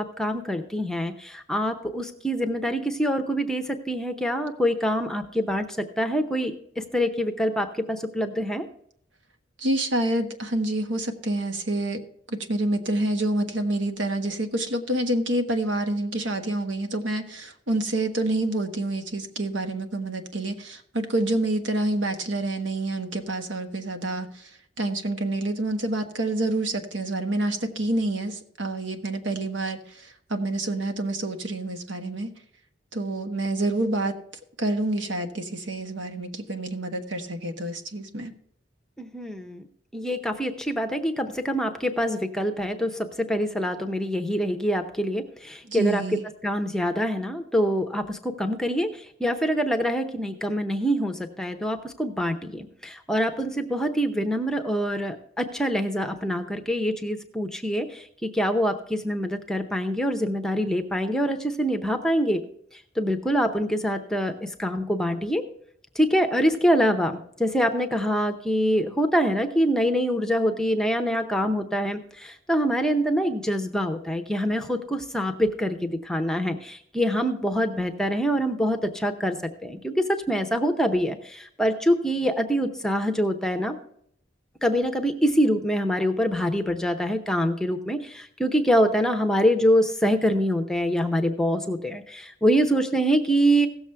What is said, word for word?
आप काम करती हैं, आप उसकी ज़िम्मेदारी किसी और को भी दे सकती हैं क्या? कोई काम आपके बाँट सकता है? कोई इस तरह के विकल्प आपके पास उपलब्ध हैं? जी, शायद हाँ जी, हो सकते हैं ऐसे कुछ मेरे मित्र हैं जो मतलब मेरी तरह जैसे कुछ लोग तो हैं जिनके परिवार हैं, जिनकी शादियाँ हो गई हैं, तो मैं उनसे तो नहीं बोलती हूँ ये चीज़ के बारे में कोई मदद के लिए। बट कुछ जो मेरी तरह ही बैचलर हैं, नहीं है उनके पास और कोई ज़्यादा टाइम स्पेंड करने के लिए, तो मैं उनसे बात कर ज़रूर सकती हूँ इस बारे में। मैंने आज तक की नहीं है स अ, ये मैंने पहली बार अब मैंने सुना है, तो मैं सोच रही हूँ इस बारे में। तो मैं ज़रूर बात करूँगी शायद किसी से इस बारे में कि कोई मेरी मदद कर सके तो इस चीज़ में। हुँ, ये काफ़ी अच्छी बात है कि कम से कम आपके पास विकल्प है, तो सबसे पहली सलाह तो मेरी यही रहेगी आपके लिए कि अगर आपके पास जी। काम ज़्यादा है ना, तो आप उसको कम करिए या फिर अगर लग रहा है कि नहीं कम नहीं हो सकता है, तो आप उसको बाँटिए और आप उनसे बहुत ही विनम्र और अच्छा लहज़ा अपना कर के ये चीज़ पूछिए कि क्या वो आपकी इसमें मदद कर पाएँगे और ज़िम्मेदारी ले पाएँगे और अच्छे से निभा पाएँगे? तो बिल्कुल आप उनके साथ अ, इस काम को बाँटिए, ठीक है? और इसके अलावा जैसे आपने कहा कि होता है ना कि नई-नई ऊर्जा होती है, नया-नया काम होता है, तो हमारे अंदर ना एक जज़्बा होता है कि हमें खुद को साबित करके दिखाना है कि हम बहुत बेहतर हैं और हम बहुत अच्छा कर सकते हैं, क्योंकि सच में ऐसा होता भी है। पर चूँकि ये अति उत्साह जो होता है ना, कभी न कभी इसी रूप में हमारे ऊपर भारी पड़ जाता है काम के रूप में, क्योंकि क्या होता है ना, हमारे जो सहकर्मी होते हैं या हमारे बॉस होते हैं, वो ये सोचते हैं कि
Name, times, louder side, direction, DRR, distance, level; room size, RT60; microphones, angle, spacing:
voice 1, 0.0-8.6 39.0-39.7 39.9-42.9 43.2-46.0 46.4-62.4 63.0-65.4 66.0-83.8 84.6-93.7, equal, 5° left, 6 dB, 0.7 m, -25 dB
voice 2, 9.6-12.0 12.3-24.5 24.8-32.3 32.9-34.1 34.6-38.3 45.7-46.2, right 1 dB, 70° right, 5 dB, 1.3 m, -27 dB
16.5 x 7.2 x 3.4 m, 0.67 s
head